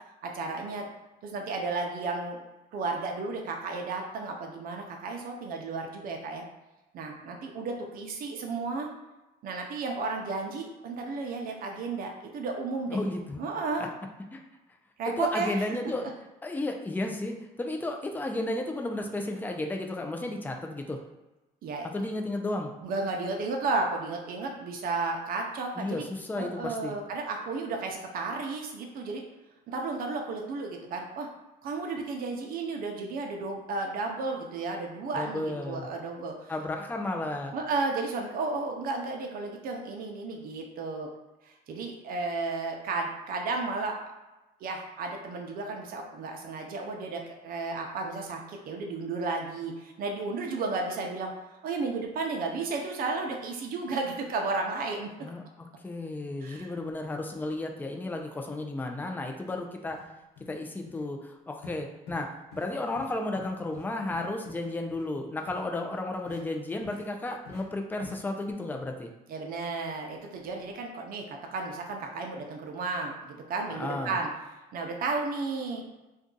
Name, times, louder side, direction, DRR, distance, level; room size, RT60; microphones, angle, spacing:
voice 1, 0.2-0.9 1.2-2.4 2.7-6.4 6.9-8.9 9.4-13.0 13.4-13.9 15.0-15.8 21.6-21.9 22.8-26.0 26.4-29.2 29.7-31.3 31.6-36.5 37.5-41.1 41.4-44.0 44.6-51.3 51.6-55.1 56.4-56.7 69.3-74.3 74.7-75.8, right 3 dB, 60° right, 2 dB, 0.6 m, -33 dB
voice 2, 12.9-13.4 13.8-13.9 14.3-14.4 15.1-16.1 16.4-21.0 21.9-22.7 25.8-27.0 35.2-35.9 36.5-37.5 55.2-55.4 55.8-60.0 60.5-69.1 73.7-74.2, left 2 dB, 10° left, 3 dB, 0.4 m, -33 dB
sound 1, 59.4-59.5 59.8-60.1 60.4-60.6 60.9-61.0 61.6-61.8 62.1-62.3 62.5-62.7 63.0-63.1 63.4-64.6 64.9-65.0 65.5-65.6 66.3-66.4 66.8-67.0 67.5-67.6 68.0-68.2, left 3 dB, 80° left, 0.9 m, -47 dB
2.6 x 2.3 x 3.8 m, 1.0 s
cardioid pair, 110°, 17 cm